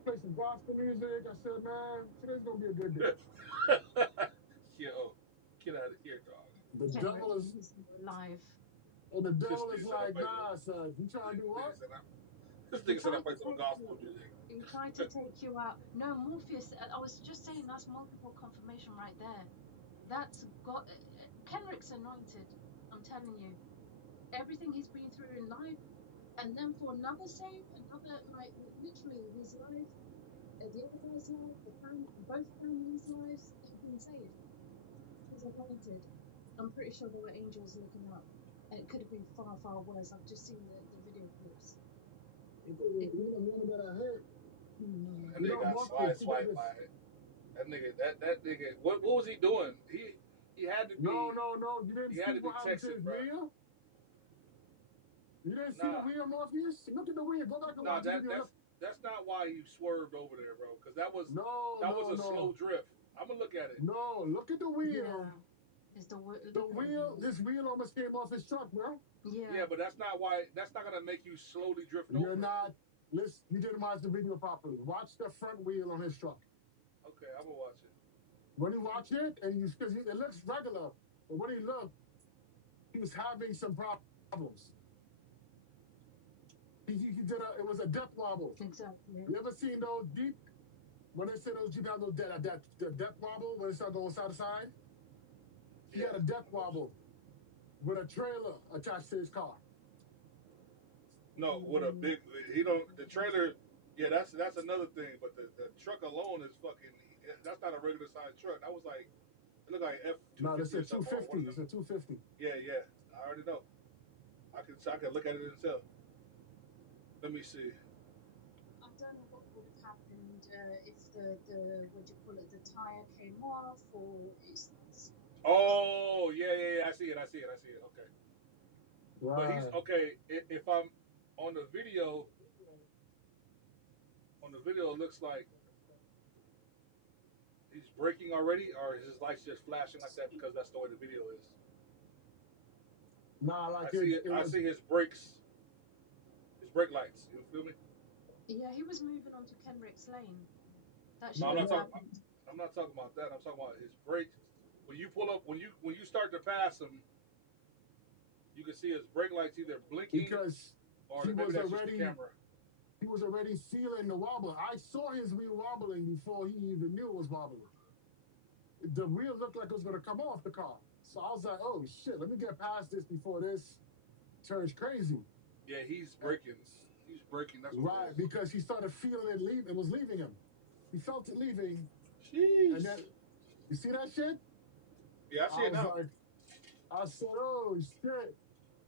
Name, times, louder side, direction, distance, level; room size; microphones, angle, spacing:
voice 1, 0.1-3.1 6.7-7.5 9.1-11.8 42.6-44.2 45.3-46.6 51.0-53.5 55.4-58.5 61.3-62.5 63.8-65.3 66.5-69.0 72.1-72.7 73.1-76.4 78.6-80.9 81.3-81.9 82.9-84.0 84.3-84.7 86.9-88.5 89.3-90.3 91.1-94.7 95.9-96.9 97.8-99.6 103.1-103.3 110.4-112.2 129.2-129.8 132.7-132.8 140.1-140.4 143.4-144.5 150.7-150.8 151.4-151.8 160.1-160.7 161.2-162.2 163.0-167.7 168.8-170.8 171.0-173.8 174.4-175.2 176.2-176.3 177.7-180.4 180.9-181.9 182.7-183.0 183.7-184.4 185.5-186.1 186.9-188.3, left 3 dB, 60° left, 0.4 m, -37 dB
voice 2, 3.0-5.1 5.6-6.5 9.5-9.8 10.2-10.4 11.2-14.8 18.8-19.0 19.8-20.1 21.3-21.5 22.4-23.0 23.8-24.3 26.2-26.4 28.0-28.8 29.4-29.5 30.3-30.6 34.2-35.3 36.5-36.6 38.6-38.7 41.0-41.1 41.7-42.8 44.6-44.8 45.3-50.2 50.6-51.3 52.1-52.8 53.1-53.2 55.8-56.1 57.8-58.4 58.8-61.3 61.8-62.8 63.1-63.8 69.5-72.5 77.2-77.7 95.3-96.2 100.4-100.7 101.4-103.5 104.0-109.1 109.7-111.3 112.4-113.6 114.5-116.5 116.8-119.0 119.7-119.9 120.4-120.5 125.1-128.1 129.4-130.9 131.4-132.3 134.4-135.4 137.7-141.5 143.8-145.4 146.6-147.9 151.4-151.8 152.5-154.3 154.9-157.0 158.6-160.4 161.1-161.6 162.0-162.3 175.7-176.5 177.1-178.1 182.2-183.0 183.5-183.7 185.0-185.9 186.5-186.8, right 4 dB, 75° right, 0.7 m, -38 dB
voice 3, 6.9-8.6 12.9-14.0 14.5-19.5 20.0-22.5 22.9-23.6 24.3-25.7 26.4-29.8 30.6-31.5 31.8-34.3 35.3-36.0 36.6-38.2 38.7-41.7 43.0-43.2 44.8-45.5 57.8-58.0 64.9-65.4 65.9-67.3 69.2-69.7 78.9-79.0 88.6-89.3 101.3-102.1 118.8-124.7 124.9-125.1 125.7-125.8 148.5-150.5 151.2-151.9 152.1-152.2, left 5 dB, 40° left, 0.9 m, -45 dB
2.9 x 2.7 x 2.2 m
omnidirectional pair, 1.8 m